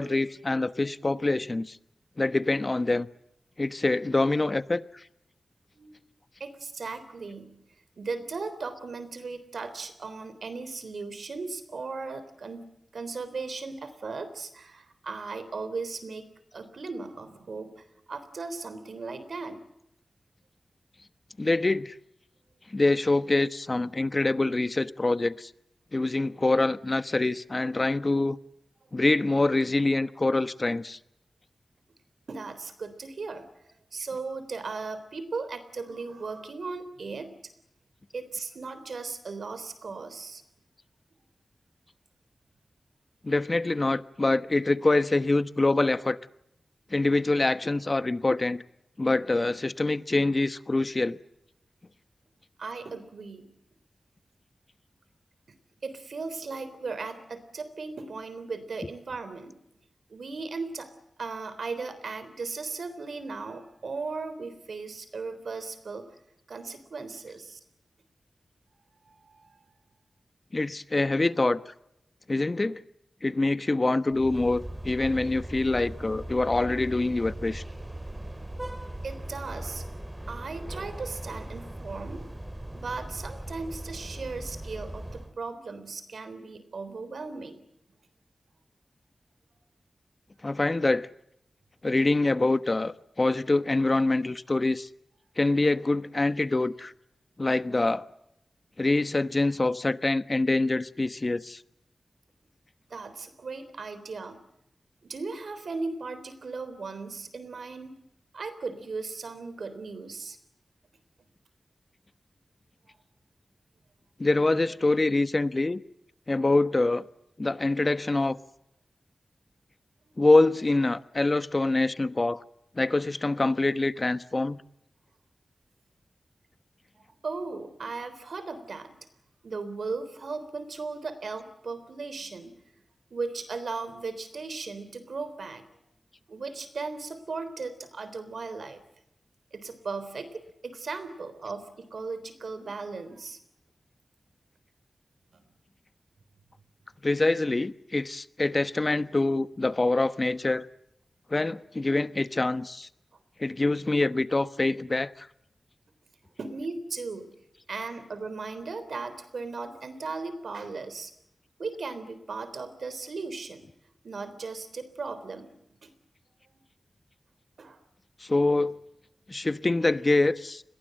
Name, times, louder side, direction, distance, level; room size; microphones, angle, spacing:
voice 1, 0.0-1.8 2.2-3.1 3.6-5.0 21.4-22.0 22.7-25.5 25.9-28.4 28.9-31.0 43.2-46.2 46.9-48.6 49.0-51.2 70.5-71.7 72.3-72.8 73.2-77.6 90.4-91.1 91.8-94.9 95.4-96.9 97.4-98.0 98.8-101.6 114.2-115.8 116.3-117.0 117.4-118.4 120.2-122.4 122.7-124.6 147.0-150.7 151.3-152.9 153.4-155.3 168.2-168.7 169.3-170.6, left 2 dB, 40° left, 1.1 m, -25 dB
voice 2, 6.4-7.6 8.0-16.3 16.5-19.6 32.3-33.4 33.9-37.3 38.1-40.4 52.6-53.5 55.8-59.6 60.1-60.9 61.2-66.1 66.5-67.6 69.1-69.7 78.4-78.5 79.0-79.8 80.3-82.3 82.7-87.6 102.9-104.4 105.0-108.0 108.3-110.4 127.0-129.0 129.4-132.5 133.1-135.7 136.3-138.8 139.5-143.4 145.3-145.4 156.4-157.3 157.7-161.1 161.6-163.7 164.0-165.5 165.8-165.9 167.6-167.8, right 4 dB, 80° right, 3.6 m, -37 dB
sound 1, 74.1-85.3, right 1 dB, 20° right, 3.0 m, -39 dB
29.0 x 21.5 x 7.8 m
cardioid pair, 60°, 0 cm